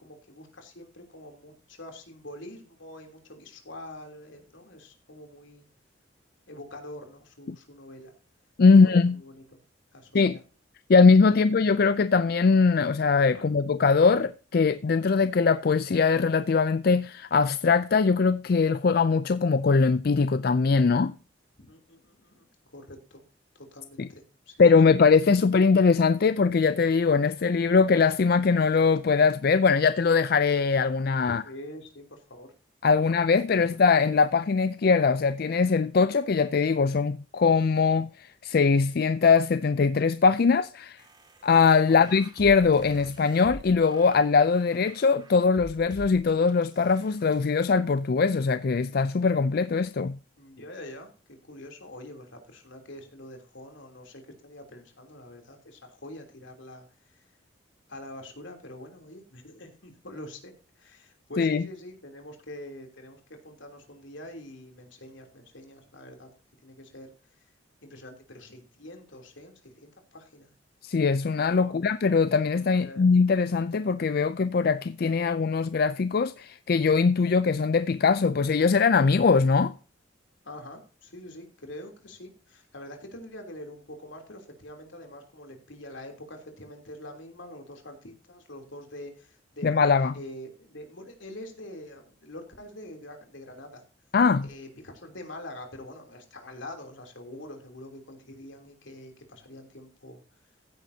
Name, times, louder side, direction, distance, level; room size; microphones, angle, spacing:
voice 1, 0.0-5.7 6.5-8.1 8.7-9.6 9.9-10.4 11.3-11.4 13.3-13.4 21.6-23.2 23.5-24.9 31.2-32.5 33.0-33.1 33.6-33.8 41.9-42.2 50.4-51.1 51.5-57.3 57.9-66.3 66.6-67.1 67.8-70.5 71.6-71.8 72.8-73.1 80.4-93.8 94.4-100.2, left 1 dB, 75° left, 3.2 m, -45 dB
voice 2, 8.6-9.2 10.1-10.4 10.9-21.1 24.0-24.1 24.6-31.4 32.8-41.0 41.4-50.2 61.4-61.6 70.8-79.7 89.6-90.1 94.1-94.5, left 5 dB, 50° left, 0.4 m, -21 dB
sound 1, 41.0-47.4, right 1 dB, 25° right, 2.2 m, -46 dB
15.5 x 9.7 x 2.8 m
head